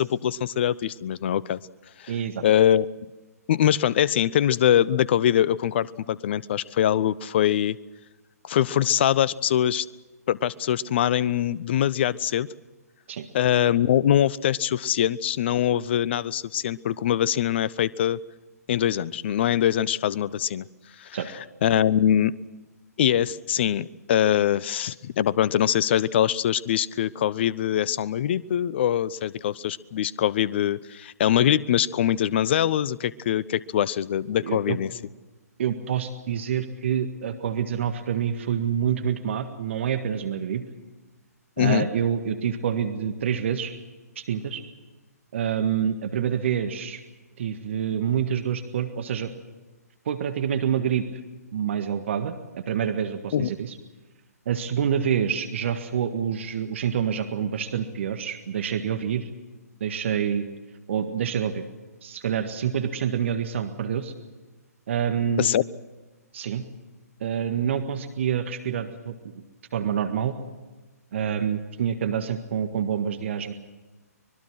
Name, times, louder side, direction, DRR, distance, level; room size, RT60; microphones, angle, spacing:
voice 1, 0.0-1.6 2.0-2.1 2.4-2.9 3.5-7.8 8.4-9.9 10.3-12.5 13.3-18.2 18.7-20.6 21.0-21.1 21.6-22.3 23.0-34.9 41.6-41.9 53.3-53.5 65.4-65.6, left 10 dB, 40° left, 22 dB, 0.7 m, -23 dB
voice 2, 2.1-2.4 13.1-13.3 21.1-21.3 34.4-34.8 35.6-40.6 41.6-43.7 44.1-44.6 45.3-47.0 47.4-49.3 50.0-51.0 51.5-53.8 54.4-59.3 59.8-60.4 60.9-61.6 62.0-64.1 64.9-65.5 66.3-66.6 67.2-69.1 69.7-70.3 71.1-73.5, right 8 dB, 50° right, 8 dB, 1.7 m, -27 dB
25.0 x 21.5 x 6.3 m, 1.2 s
figure-of-eight pair, 130°, 9 cm